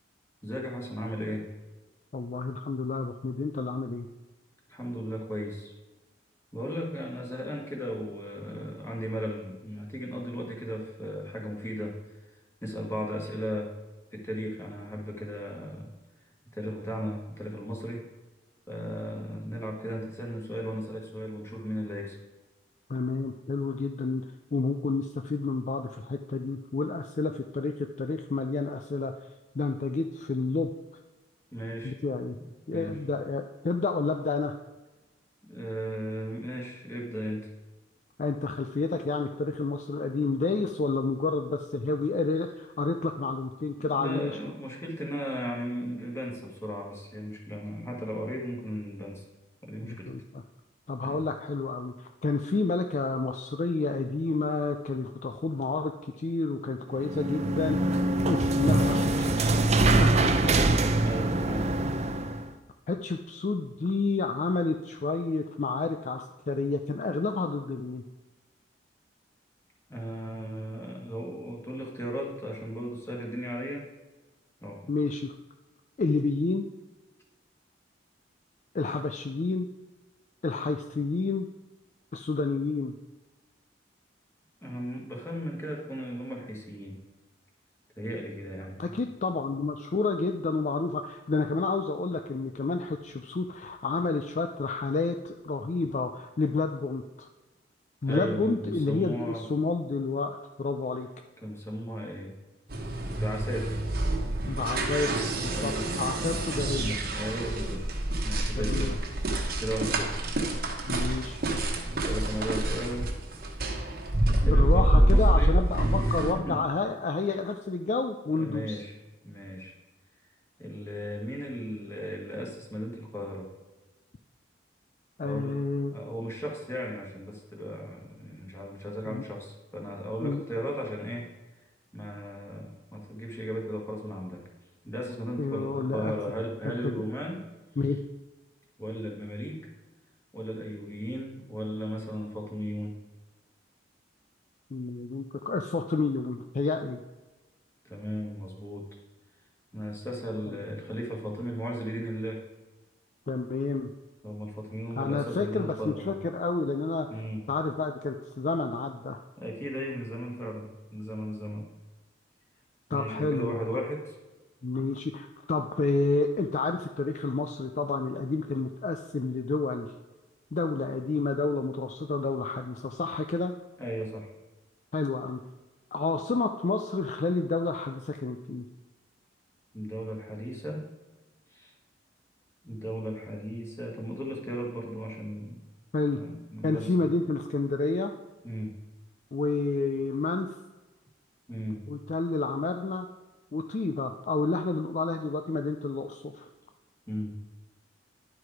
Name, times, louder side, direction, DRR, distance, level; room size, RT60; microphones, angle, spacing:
voice 1, 0.4-1.5 4.7-5.7 6.5-12.3 12.6-13.7 14.1-15.9 16.5-18.0 18.7-22.2 31.5-31.9 32.3-33.0 35.4-37.5 43.8-49.2 49.6-50.1 51.0-51.2 61.0-61.7 69.9-73.9 74.6-74.9 84.6-87.0 88.0-88.9 98.1-99.4 101.4-102.3 103.0-103.8 105.5-105.8 106.1-106.4 106.8-107.8 108.2-110.2 111.9-113.1 114.3-115.6 115.9-116.6 118.3-119.0 119.2-119.7 120.6-123.5 125.2-125.6 125.9-131.3 131.9-134.4 134.8-137.4 138.8-139.7 140.3-143.0 147.8-148.8 149.7-152.4 154.2-156.2 157.1-157.4 159.4-161.6 162.9-164.1 173.8-174.3 179.7-180.8 181.5-181.7 182.6-185.6 186.1-187.1 188.4-188.7 191.5-191.8 197.1-197.3, equal, 15° left, -1 dB, 1.6 m, -36 dB
voice 2, 2.1-4.1 22.9-24.2 24.5-29.3 29.5-30.7 31.8-32.4 32.7-34.6 38.2-44.3 49.8-50.4 50.9-60.6 62.9-68.0 74.9-75.3 76.0-76.7 78.7-79.7 80.4-81.5 82.1-82.9 88.8-97.3 98.0-101.1 104.5-107.0 108.5-109.0 110.9-111.4 114.4-118.8 125.2-126.0 129.1-129.2 130.2-130.4 135.4-136.1 136.6-137.0 137.8-138.0 144.7-147.0 153.3-153.9 155.0-157.1 157.5-159.2 162.9-163.8 164.6-169.9 170.5-173.5 174.9-175.4 175.9-178.7 185.9-186.2 186.6-188.1 189.3-190.6 191.9-193.1 193.5-196.5, left 3 dB, 40° left, 6 dB, 0.4 m, -30 dB
sound 1, 57.0-62.5, right 2 dB, 35° right, 0.5 m, -24 dB
sound 2, 102.7-116.3, right 1 dB, 55° right, 1.3 m, -27 dB
11.0 x 4.8 x 4.8 m, 1.2 s
head